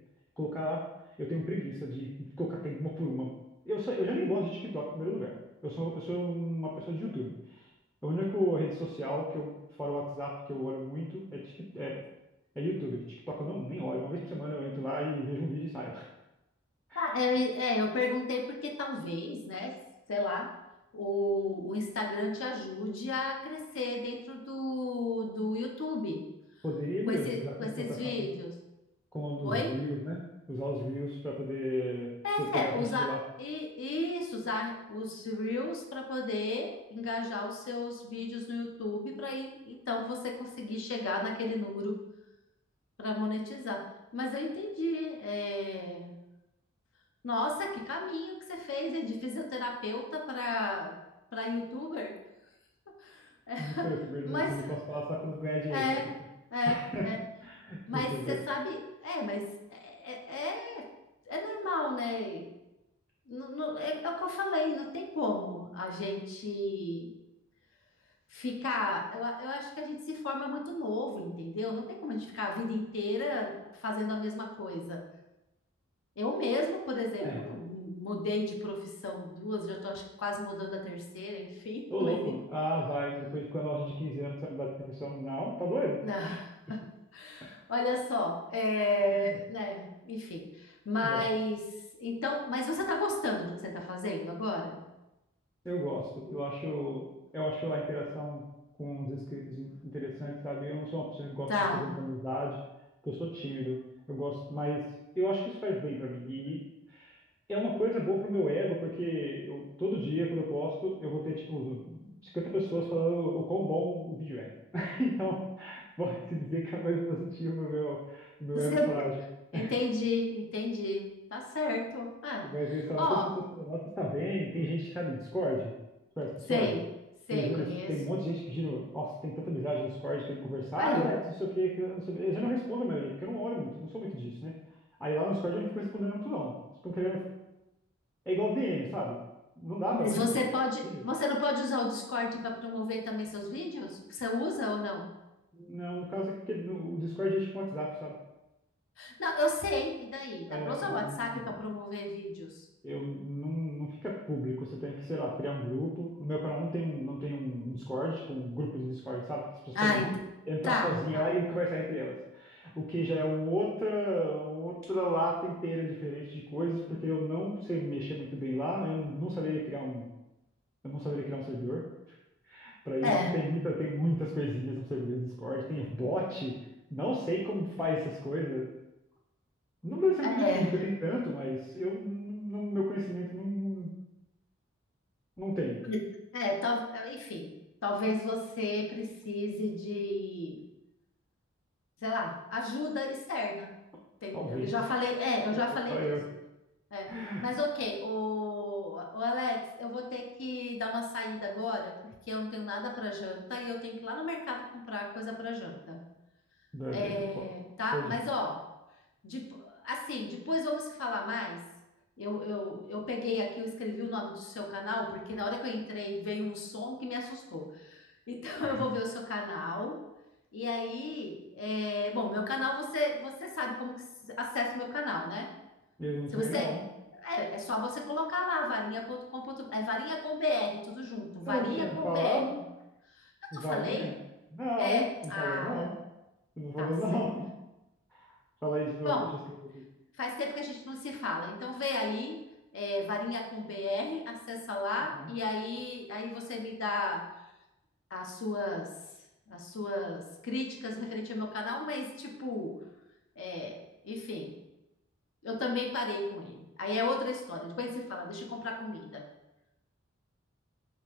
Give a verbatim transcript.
Colocar. Eu tenho preguiça de colocar tempo uma por uma. Eu, só- eu já nem gosto de TikTok em primeiro lugar. Eu sou uma pessoa, uma pessoa de YouTube. A única rede social que eu, fora o WhatsApp, que eu olho muito é, Tik- é, é YouTube. TikTok eu não, nem olho. Uma vez por semana eu entro lá e vejo um vídeo e saio. Ah, é, é, eu perguntei porque talvez, né, sei lá, o, o Instagram te ajude a crescer dentro do, do YouTube Poderia com mesmo, esse, já com pensou esses dessa forma, vídeos. com um dos Oi? Reels, né? Usar os Reels para poder ser É, promovido usar lá. e- isso, usar os Reels para poder engajar os seus vídeos no YouTube para então você conseguir chegar naquele número para monetizar. Mas eu entendi. é, Nossa, que caminho que você fez, hein? De fisioterapeuta para para YouTuber. Desculpa, Fernando, Mas não posso falar só quando ganhar dinheiro, é, sabe? é, é. Mas você Desculpa. sabe, é, mas é, é, é é normal, né? Não- não- é, é o que eu falei, não tem como a gente ficar. Eu, a- eu acho que a gente se forma muito novo, entendeu? Não tem como a gente ficar a vida inteira fazendo a mesma coisa. Eu mesmo, por exemplo, É. mudei de profissão duas, já estou acho que quase mudando a terceira, enfim, Ô, mas louco. Ah, vai. Depois de quando a loja de quinze anos, você mudar de profissão. Não, tá doido? não. Olha só, é, né, enfim. É, Mas então, mas você está gostando do que você está fazendo agora? eu gosto. Eu acho, eu acho a interação com os inscritos in- interessante, sabe? Eu não sou uma pessoa que gosta de fazer Tá. muita amizade, porque eu sou tímido. Eu gosto, mas eu acho que isso faz bem pra mim. E é uma coisa boa pro meu ego, porque eu, todo dia, quando eu posto, eu vou ter, tipo, cinquenta pessoas falando o quão bom o vídeo é. Então, pode-se dizer que é uma coisa positiva pro meu, pro meu ego Você- frágil. Entendi, entendi. Tá certo. Ah, Mas eles falam, todas as ó, pessoas falam, nossa, está bem. Tem gente, sabe, Discord. Conhece Discord? sei, sei, Eles, eles, tem um conheço. monte de gente pedindo, nossa, tem tanta amizade no Discord, querendo conversar, ah, direct, não sei o quê, que eu não sei o quê. Eu já não respondo a maioria, porque eu não olho muito, eu não sou muito disso, né? Aí lá no Discord eu não fico respondendo muito, não. Eles ficam querendo. É igual D M, sabe? Não dá pra Mas você responder. pode, Beleza. você não pode usar o Discord para promover também seus vídeos? Você usa ou não? Não, no caso é que no- o Discord é tipo um WhatsApp, sabe? Não, eu sei. E daí? Dá para É, usar o WhatsApp para promover vídeos? eu não, não fica público, você tem que, sei lá, criar um grupo. No meu canal não tem um, não tem um Discord, tipo um grupo de Discord, sabe? Que as pessoas Ah, podem ent- entrar tá, sozinha lá tá. e conversar entre elas. O que já é outra, outra lata inteira diferente de coisas, porque eu não sei mexer muito bem lá, eu não, não saberia criar um, eu não saberia criar um servidor. Para isso É. tem muita, tem muitas coisinhas no servidor do Discord, tem bot, não sei como faz essas coisas. Não deve ser muito difícil, É. porque tem tanto, mas eu, no meu conhecimento, não, não tem. É, tal- enfim, talvez você precise de, sei lá, ajuda externa, entendeu? Eu Talvez. já falei, é, eu já falei Só eu. disso. É. Mas ok, o, o Alex, eu vou ter que dar uma saída agora, porque eu não tenho nada para janta e eu tenho que ir lá no mercado comprar coisa para janta. Beleza, pô, É, tá? pode ir. Mas ó, de- assim, depois vamos se falar mais. Eu, eu, eu peguei aqui, eu escrevi o nome do seu canal, porque na hora que eu entrei veio um som que me assustou. Então eu vou ver o seu canal. E aí, é, bom, meu canal, você, você sabe como que se acessa o meu canal, né? Eu não Se sei você. não. É, é só você colocar lá, varinha ponto com ponto br. É varinha com B R, tudo junto. Não, você Varinha tinha me com B R. falado? Eu não Varinha? falei? Não, É. não falou Ah, não. Não tá falou certo. não. Fala aí de novo, Bom, deixa eu escrever aqui. faz tempo que a gente não se fala. Então vê aí, é, varinha com B R, acessa lá Uhum. e aí, aí você me dá as suas, as suas críticas referente ao meu canal, mas tipo, é, enfim, eu também parei com ele. Aí é outra história. Depois você fala, deixa eu comprar comida.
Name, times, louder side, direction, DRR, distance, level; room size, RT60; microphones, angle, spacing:
voice 1, 0.4-0.8 1.2-2.1 2.4-3.3 3.7-5.3 5.6-7.7 8.0-9.5 9.8-12.0 12.6-16.0 16.9-17.2 26.6-28.3 29.1-30.2 30.5-32.1 32.4-33.2 53.6-56.0 56.7-57.1 57.4-58.4 77.2-77.4 81.9-86.0 86.2-86.3 89.1-89.4 91.0-91.2 95.6-97.1 97.3-98.5 98.8-101.5 101.8-102.6 103.0-103.8 104.1-104.8 105.2-106.6 106.9-107.2 107.5-119.1 119.5-119.7 122.4-123.2 123.6-125.7 126.2-126.7 127.3-134.5 135.0-137.2 138.3-139.2 139.6-140.4 140.8-141.0 145.5-148.1 150.5-151.6 152.8-160.0 160.5-170.1 170.8-171.8 172.5-176.6 176.9-178.7 179.8-183.9 185.4-185.8 194.3-195.0 195.9-196.2 197.1-197.4 206.7-207.5 207.9-208.2 218.6-218.7 226.0-226.8 231.4-232.5 233.5-234.1 234.5-235.9 236.6-237.5 238.1-238.3 238.6-239.3 239.7-239.8 245.1-245.3, equal, 5° left, -4 dB, 0.4 m, -33 dB
voice 2, 17.0-19.7 20.1-20.5 20.9-26.2 27.1-28.5 29.4-29.7 32.2-33.1 33.4-42.0 43.0-43.8 44.1-46.2 47.2-50.9 51.3-52.1 53.0-53.9 54.2-54.7 55.7-56.1 56.5-57.2 57.9-60.8 61.3-62.5 63.3-67.1 68.3-75.0 76.2-82.4 86.0-86.8 87.1-91.6 92.0-94.8 101.5-101.9 118.5-119.0 119.5-122.5 123.0-123.3 126.5-126.8 127.3-127.9 130.8-131.1 139.9-145.1 149.0-152.5 159.8-160.1 160.6-161.4 173.0-173.3 180.2-180.8 185.9-186.0 186.3-187.5 187.8-190.6 192.0-193.7 194.2-196.2 196.9-197.1 197.4-206.0 206.9-208.6 209.2-211.6 212.2-220.0 220.5-224.0 224.3-225.5 226.3-226.7 227.2-232.6 233.5-234.1 234.8-235.9 236.8-237.3 239.0-239.3 240.2-242.4 242.7-247.2 248.1-248.9 249.5-252.7 253.4-253.8 254.0-254.6 255.4-259.3, left 2 dB, 80° left, 2 dB, 0.5 m, -33 dB
3.6 x 2.8 x 2.9 m, 0.94 s
head